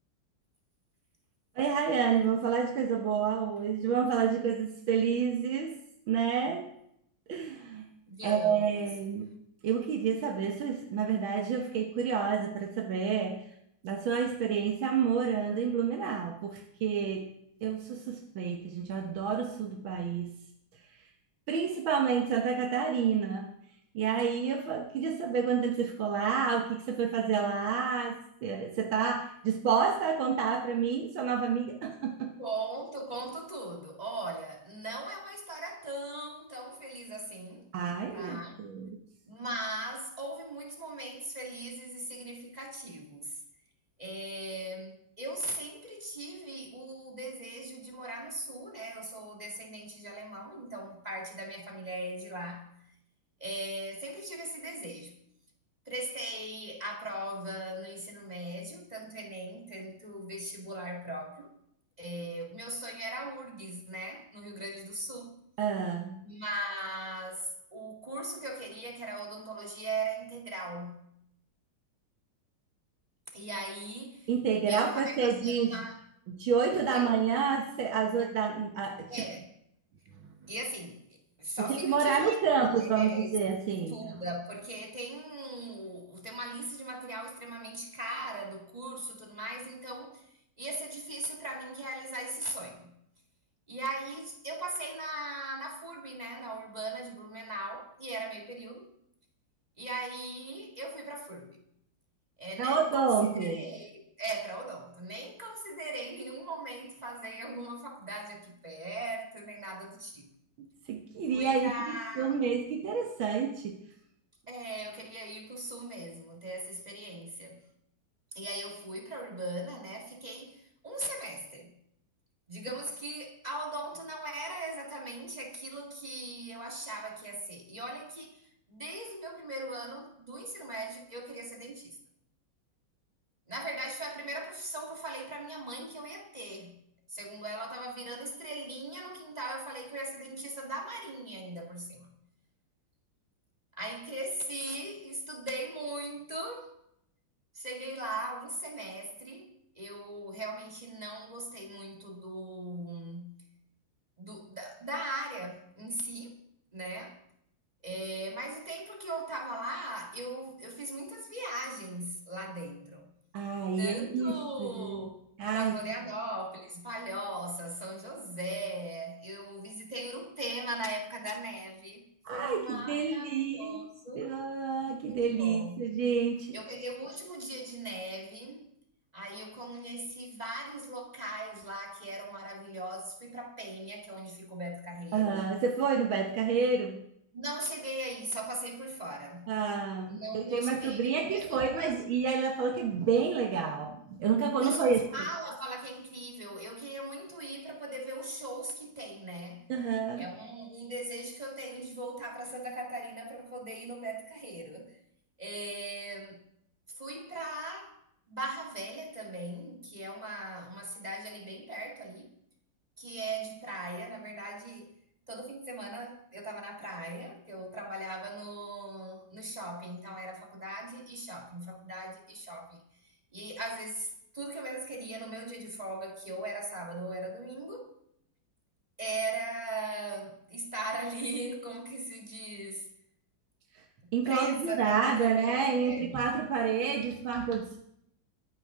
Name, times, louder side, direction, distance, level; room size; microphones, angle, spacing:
voice 1, 1.6-5.8 6.1-6.7 7.3-7.9 8.2-9.3 9.6-13.5 13.8-17.3 17.6-20.3 20.7-21.1 21.5-23.5 23.9-32.3 37.7-39.0 65.6-66.3 74.3-75.8 76.3-79.3 81.6-84.1 102.6-103.6 110.9-111.7 112.2-113.8 163.3-165.1 165.4-165.8 172.2-173.9 174.2-176.6 185.1-187.0 189.5-195.0 199.7-200.3 233.7-233.9 234.1-237.8, right 6 dB, 80° right, 1.9 m, -29 dB
voice 2, 8.1-8.7 32.4-37.7 38.1-38.6 39.3-43.3 44.0-52.7 53.4-55.2 55.9-61.5 62.0-65.3 66.2-71.0 73.3-74.3 74.7-76.0 76.8-77.2 79.1-79.5 80.5-81.1 81.4-83.4 83.7-93.0 93.7-98.9 99.8-101.6 102.4-103.1 103.4-110.3 111.3-112.4 114.5-117.6 118.3-121.7 122.5-128.4 128.7-132.0 133.5-136.8 137.1-142.1 143.8-146.7 147.5-153.4 154.2-156.4 156.7-157.2 157.8-163.1 163.8-165.2 165.5-174.4 174.8-175.8 176.5-178.7 179.1-185.4 187.3-189.5 190.0-192.0 194.5-199.7 200.1-205.0 205.4-206.4 207.0-208.0 208.3-212.3 213.0-214.9 215.3-227.9 229.0-232.9 234.0-236.2, right 2 dB, 20° right, 2.0 m, -39 dB
24.5 x 9.1 x 3.7 m
omnidirectional pair, 2.2 m